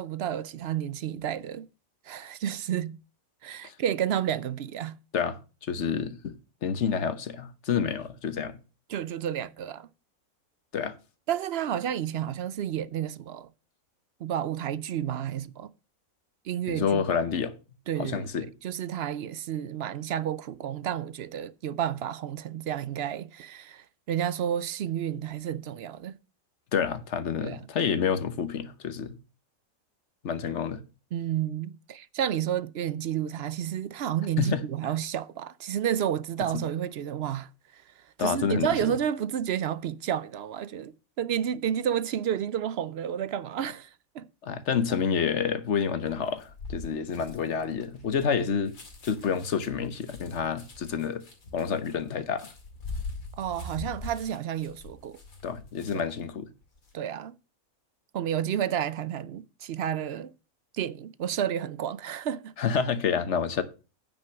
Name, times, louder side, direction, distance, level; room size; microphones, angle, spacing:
voice 1, 0.0-1.7 2.1-3.0 3.4-5.0 8.9-9.9 11.3-13.5 14.2-15.7 16.4-17.0 17.9-26.2 27.4-27.6 31.1-37.8 38.2-44.3 53.4-55.2 55.9-56.1 56.9-57.4 58.1-60.3 60.7-62.5, right 10 dB, 60° right, 0.7 m, -31 dB
voice 2, 5.7-6.3 6.6-8.6 10.7-10.9 16.7-17.5 18.0-18.5 26.7-29.2 30.2-30.8 34.4-34.6 36.5-36.6 38.2-39.0 44.4-48.7 49.0-51.2 51.5-52.5 55.4-56.5 62.6-63.6, left 6 dB, 55° left, 1.2 m, -28 dB
sound 1, 46.1-56.2 56.6-56.9, left 3 dB, 75° left, 2.8 m, -42 dB
9.5 x 5.4 x 5.8 m
omnidirectional pair, 1.5 m